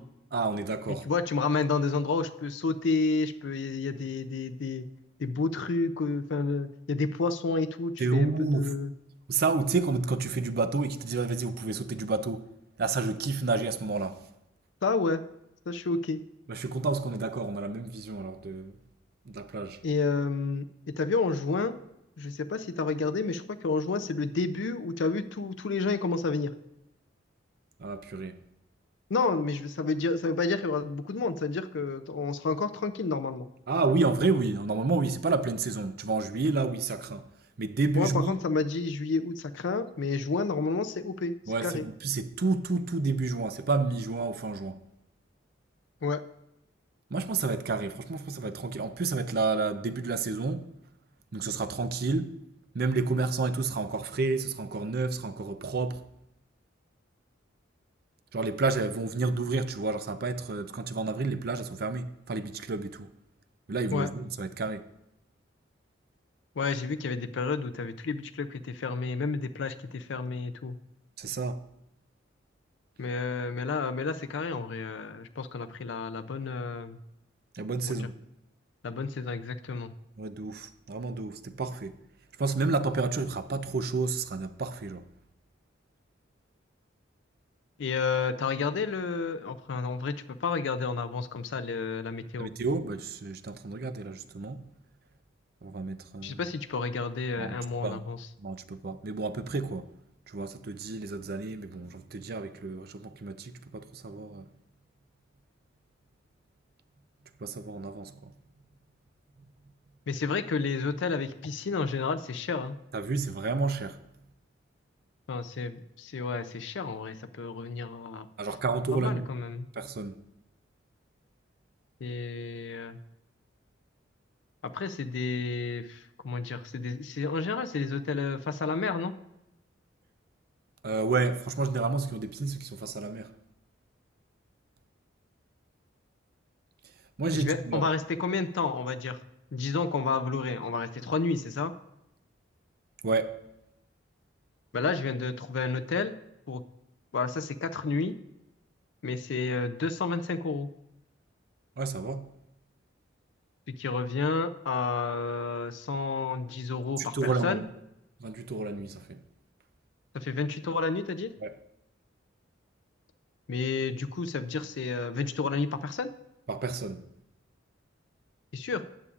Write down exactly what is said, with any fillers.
Ah, on est Et tu d'accord. vois, tu me ramènes dans des endroits où je peux sauter, je peux, il y a des, des, des, des beaux trucs, euh, enfin, le- il y a des poissons et tout, tu C'est fais un peu ouf. de... Ça, ou tu sais, quand, quand tu fais du bateau et qu'ils te disent, vas-y, vous pouvez sauter du bateau. Là, ça, je kiffe nager à ce moment-là. Ça, ouais, ça, je suis OK. Bah, je suis content parce qu'on est d'accord, on a la même vision alors de, de la plage. Et euh, et t'as vu en juin, je sais pas si t'as regardé, mais je crois qu'en juin, c'est le début où t'as vu tous tous les gens ils commencent à venir. Ah, purée. Non, mais je- ça veut dire, ça veut pas dire qu'il y aura beaucoup de monde, ça veut dire que t- on sera encore tranquille normalement. Ah oui, en vrai, oui. Normalement, oui, c'est pas la pleine saison. Tu vas en juillet, là, oui, ça craint. Mais début Moi, par juin, contre, ça m'a dit juillet, août, ça craint, mais juin, normalement, c'est O P, c'est ouais, carré. c'est c'est tout, tout, tout début juin. C'est pas mi-juin ou fin juin. Ouais. Moi, je pense que ça va être carré. Franchement, je pense que ça va être tranquille. En plus, ça va être la, la début de la saison. Donc, ce sera tranquille. Même les commerçants et tout sera encore frais, ce sera encore neuf, ce sera encore propre. Genre, les plages, elles vont venir d'ouvrir, tu vois. Genre, ça va pas être. Parce que quand tu vas en avril, les plages, elles sont fermées. Enfin, les beach clubs et tout. Mais là, ils vont Ouais. ouvrir, ça va être carré. Ouais, j'ai vu qu'il y avait des périodes où tu avais tous les petits clubs qui étaient fermés, même des plages qui étaient fermées et tout. C'est ça. Mais, euh, mais là, mais là c'est carré en vrai. Euh, je pense qu'on a pris la, la bonne, euh, La bonne comment dire, saison. la bonne saison exactement. Ouais, de ouf. Vraiment de ouf. C'était parfait. Je pense que même la température, il fera pas trop chaud. Ce sera parfait, genre. Et euh, t'as regardé le... Enfin, en vrai, tu peux pas regarder en avance comme ça le- la La météo. météo, bah, je- j'étais en train de regarder là, justement. On va mettre. Je sais pas euh, si tu peux regarder euh, Non, un tu peux mois en pas. avance. Non, tu peux pas. Mais bon, à peu près quoi. Tu vois, ça te dit les autres années, mais bon, j'ai envie de te dire, avec le réchauffement climatique, tu peux pas trop savoir. euh, Tu peux pas savoir en avance quoi. Mais c'est vrai que les hôtels avec piscine, en général, c'est cher, hein. T'as vu, c'est vraiment cher. Enfin, c'est, c'est, ouais, c'est cher en vrai. Ça peut revenir à À genre quarante pas euros la mal nuit. quand même. Personne. Et euh, après, c'est des... Comment dire? C'est des... c'est... En général, c'est les hôtels euh, face à la mer, non? Euh, ouais, franchement, généralement, ceux qui ont des piscines, ceux qui sont face à la mer. Moi, j'ai Je dit, vais... On va moi. rester combien de temps, on va dire? Disons qu'on va à Vloré. On va rester trois nuits, c'est ça? Ouais. Ben là, je viens de trouver un hôtel pour... Voilà, ça, c'est quatre nuits, mais c'est euh, deux cent vingt-cinq euros. Ouais, ça va. Ce qui revient à euh, cent dix euros vingt-huit par euros la nuit. personne. vingt-huit euros la nuit, ça fait. Ça fait vingt-huit euros la nuit, t'as dit? Ouais. Mais du coup, ça veut dire c'est euh, vingt-huit euros la nuit par personne? Par personne. C'est sûr?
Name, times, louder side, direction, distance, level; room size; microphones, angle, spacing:
voice 1, 0.3-1.1 8.0-8.7 9.3-12.5 12.8-14.2 16.5-18.8 19.3-19.8 27.8-28.4 33.7-37.3 37.6-38.4 41.5-44.8 47.1-50.7 51.3-52.3 52.7-56.0 58.3-63.1 63.7-64.9 71.2-71.6 77.5-78.1 80.2-81.9 82.4-85.0 92.4-94.6 95.6-96.4 97.4-97.6 97.8-98.0 98.4-99.9 100.3-104.4 107.4-108.3 112.9-114.0 118.4-119.3 119.7-120.2 130.8-133.3 137.2-137.8 143.0-143.4 151.8-152.3 157.0-157.7 158.2-159.2 161.4-161.5 166.5-167.0, right 3 dB, 55° right, 0.5 m, -30 dB
voice 2, 1.1-4.9 5.2-8.9 14.8-15.2 15.7-16.2 19.8-20.7 21.0-21.8 22.2-26.5 29.1-33.5 37.9-41.4 41.6-41.9 46.0-46.2 63.9-64.1 66.6-70.8 73.0-77.0 77.9-78.1 78.8-79.9 87.8-92.5 96.2-98.2 110.1-112.8 115.3-118.3 118.9-119.7 122.0-123.0 124.6-129.1 137.3-139.2 139.5-141.7 144.7-146.1 146.5-146.6 147.1-148.1 149.0-150.7 153.8-157.6 160.1-161.3 163.5-166.1 168.5-168.8, left 4 dB, 70° left, 0.4 m, -30 dB
13.5 x 8.4 x 2.4 m
head